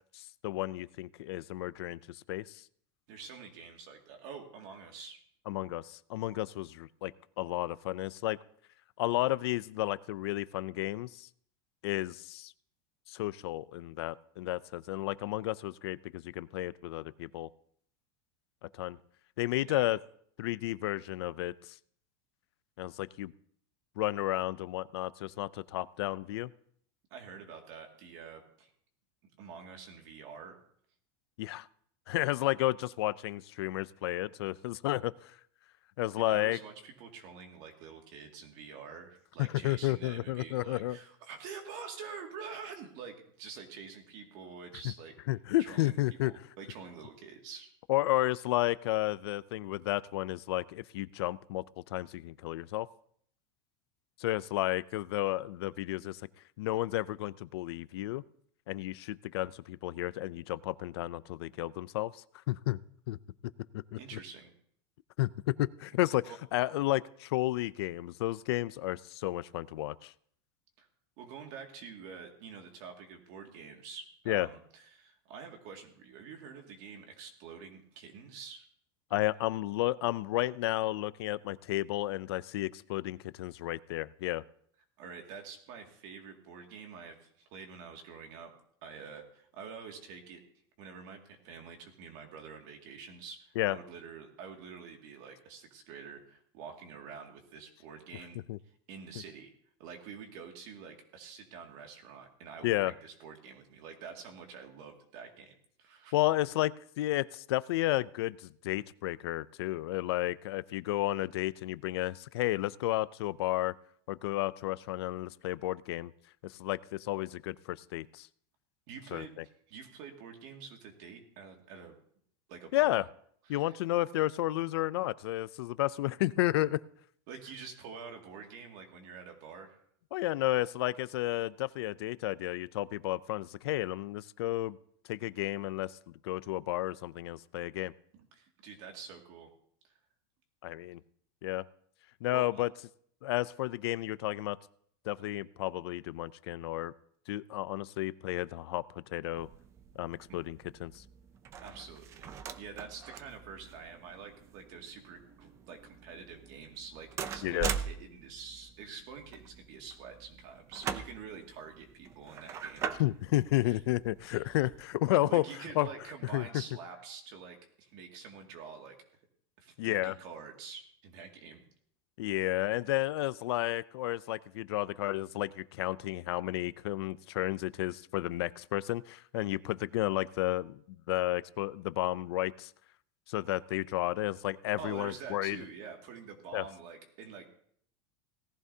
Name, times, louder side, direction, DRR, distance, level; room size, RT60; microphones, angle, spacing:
voice 1, 0.1-2.6 5.5-8.4 9.0-11.3 11.8-12.5 13.1-17.5 18.8-19.0 19.4-20.0 20.4-21.5 22.8-23.3 24.0-26.5 31.4-31.7 32.1-35.3 36.0-36.6 39.4-41.0 45.3-46.3 47.9-51.6 51.9-52.9 54.2-56.2 56.6-58.2 58.7-62.8 63.1-63.2 63.7-64.0 65.2-66.2 66.5-70.1 74.3-74.5 79.1-84.4 93.6-93.8 98.5-98.6 102.6-102.9 106.1-113.7 114.1-116.1 116.4-118.3 119.1-119.3 122.7-123.0 123.5-126.8 130.1-134.8 135.1-136.0 136.2-137.9 140.6-141.0 141.4-141.6 142.2-142.7 143.2-144.6 145.1-146.9 147.3-149.5 150.0-151.0 157.4-157.7 163.0-165.4 165.8-165.9 166.3-166.5 169.8-170.1 172.2-182.7 183.3-185.6 186.5-186.6, left 16 dB, 85° left, 18 dB, 0.5 m, -32 dB
voice 2, 3.1-5.2 19.6-19.9 27.1-28.7 29.4-30.6 36.2-45.1 45.6-46.0 46.2-47.7 64.0-64.5 66.3-66.4 70.8-70.9 71.2-78.6 85.0-88.5 88.8-90.4 90.8-98.4 98.9-99.5 99.8-106.1 118.9-121.9 122.5-123.0 123.5-123.8 127.3-129.8 130.1-130.3 138.1-139.5 139.8-140.0 142.3-142.6 151.6-152.3 152.6-162.9 163.6-163.8 164.3-164.6 165.1-168.9 169.6-171.6 184.8-187.5, right 6 dB, 50° right, 3 dB, 2.2 m, -47 dB
sound 1, 149.4-164.8, right 7 dB, 20° right, 0.5 m, -43 dB
18.0 x 14.5 x 2.8 m, 0.63 s
supercardioid pair, 175°, 13 cm